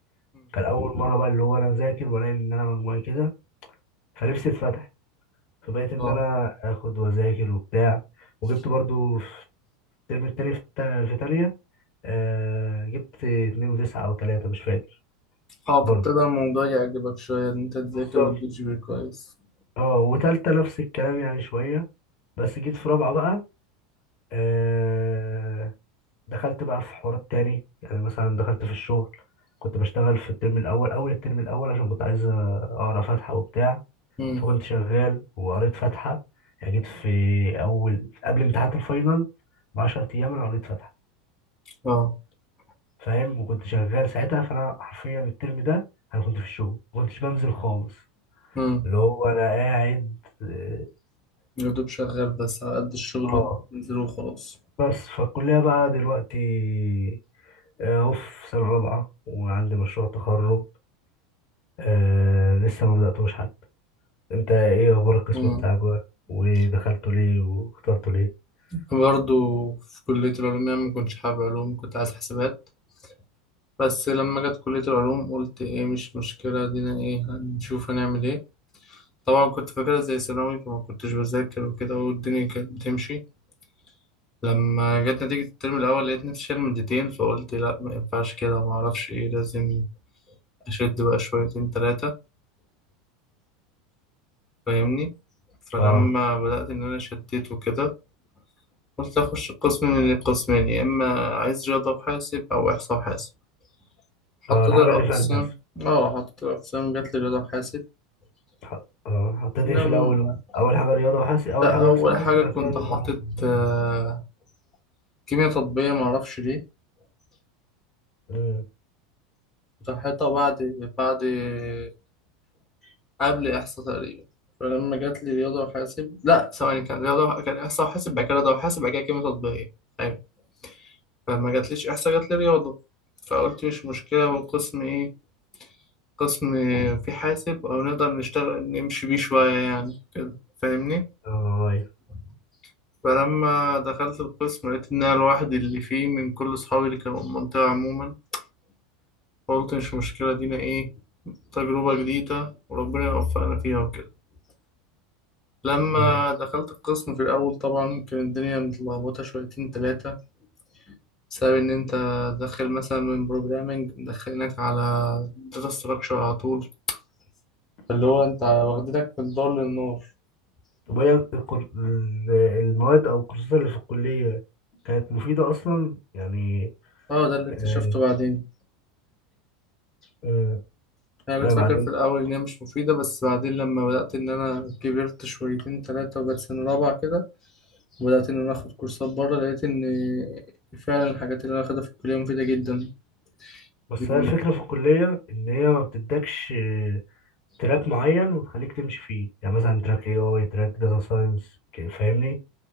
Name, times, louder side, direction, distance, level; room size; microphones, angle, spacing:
voice 1, 0.5-3.3 4.2-4.9 5.6-8.0 8.4-9.4 10.1-11.5 12.0-14.8 15.8-16.0 17.9-18.3 19.8-21.8 22.4-23.4 24.3-25.7 26.3-29.1 29.6-33.8 34.4-36.2 36.6-39.3 39.7-40.9 43.0-45.8 46.1-47.9 48.8-50.9 53.2-53.6 54.8-57.2 57.8-60.6 61.8-63.5 64.3-66.0 66.3-68.3 95.8-96.1 104.5-105.4 108.6-108.8 109.0-113.1 118.3-118.6 141.3-141.8 155.9-156.1 170.9-174.4 174.8-176.7 177.6-178.0 180.2-180.6 181.4-181.9 193.9-197.0 197.6-201.4 201.7-202.4, equal, 50° left, 1.0 m, -24 dB
voice 2, 15.7-19.1 34.2-34.5 41.8-42.1 48.5-48.9 51.6-53.5 53.7-54.5 65.3-65.7 68.7-69.8 70.1-72.5 73.8-78.4 78.9-79.0 79.3-83.2 84.4-89.9 90.7-92.1 94.7-95.1 95.7-97.9 99.0-103.3 104.5-105.5 105.8-107.8 109.6-110.1 111.6-114.2 115.3-116.6 119.8-121.9 123.2-124.2 124.6-129.7 130.0-130.2 130.6-130.7 131.3-132.7 133.3-135.1 136.2-140.3 140.6-141.0 143.0-148.4 149.5-150.9 151.5-154.1 155.6-160.2 161.3-167.0 167.9-170.0 177.1-178.4 181.3-187.3 188.0-190.4 190.9-192.9 193.4-193.6 194.0-194.4, left 2 dB, 20° left, 0.9 m, -25 dB
2.9 x 2.2 x 3.8 m
figure-of-eight pair, 80°, 2 cm